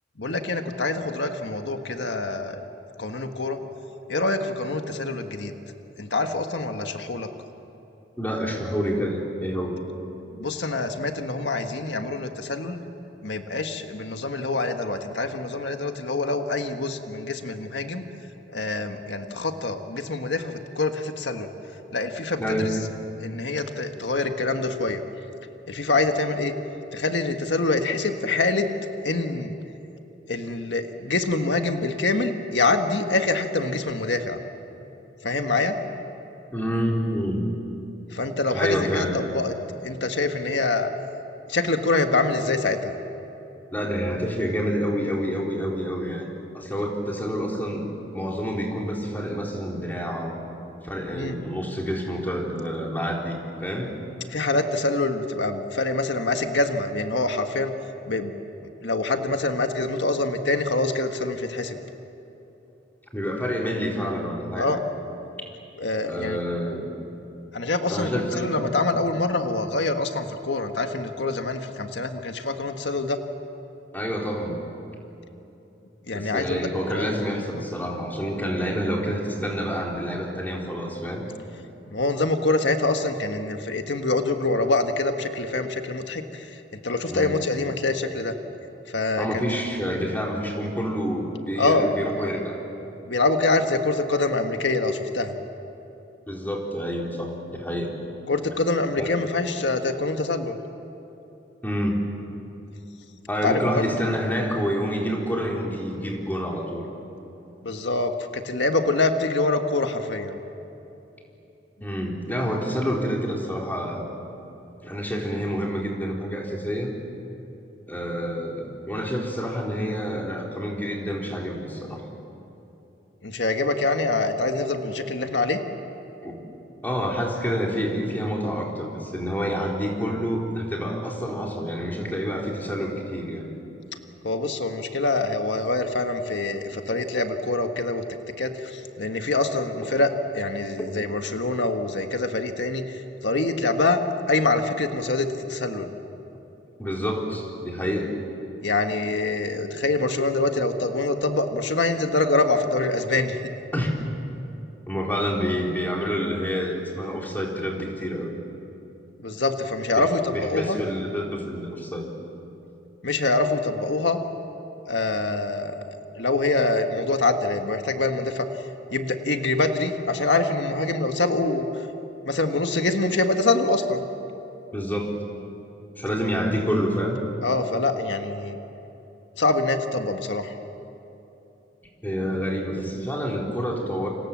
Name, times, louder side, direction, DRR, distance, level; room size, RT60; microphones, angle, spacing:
voice 1, 0.2-2.6 3.0-3.6 4.1-5.5 6.0-7.3 10.4-12.8 13.2-18.0 18.5-21.5 21.9-22.7 23.2-25.0 25.7-26.5 26.9-28.7 29.0-29.6 30.3-34.4 35.2-35.7 38.1-39.5 39.8-40.9 41.5-42.9 51.1-51.4 54.3-57.7 58.1-58.3 58.8-61.8 64.6-64.8 65.8-66.4 67.5-73.2 76.1-77.1 81.9-88.3 88.9-89.4 91.6-91.9 93.0-95.3 98.3-100.6 103.4-103.9 107.6-110.4 123.2-125.6 134.2-138.0 138.4-144.0 144.3-145.9 148.6-153.4 159.2-160.8 163.0-164.2 164.9-165.8 166.2-168.4 168.9-171.6 172.2-174.0 177.4-178.6 179.4-180.5, left 3 dB, 90° left, 6 dB, 1.6 m, -25 dB
voice 2, 8.2-9.8 22.4-22.8 36.5-37.4 38.5-39.2 43.7-47.9 48.1-50.3 50.8-53.9 63.1-64.7 66.0-66.9 67.9-68.6 73.9-74.6 76.1-81.3 87.1-87.4 89.2-92.6 96.3-98.0 99.0-99.2 101.6-102.0 103.3-106.9 111.8-114.1 114.8-116.9 117.9-122.0 126.2-126.3 126.8-133.4 146.8-148.1 153.7-154.0 154.9-158.3 159.9-160.0 160.3-162.1 174.7-175.1 176.0-177.2 182.0-184.1, equal, 10° left, -1 dB, 3.9 m, -28 dB
29.5 x 26.5 x 7.5 m, 2.9 s
head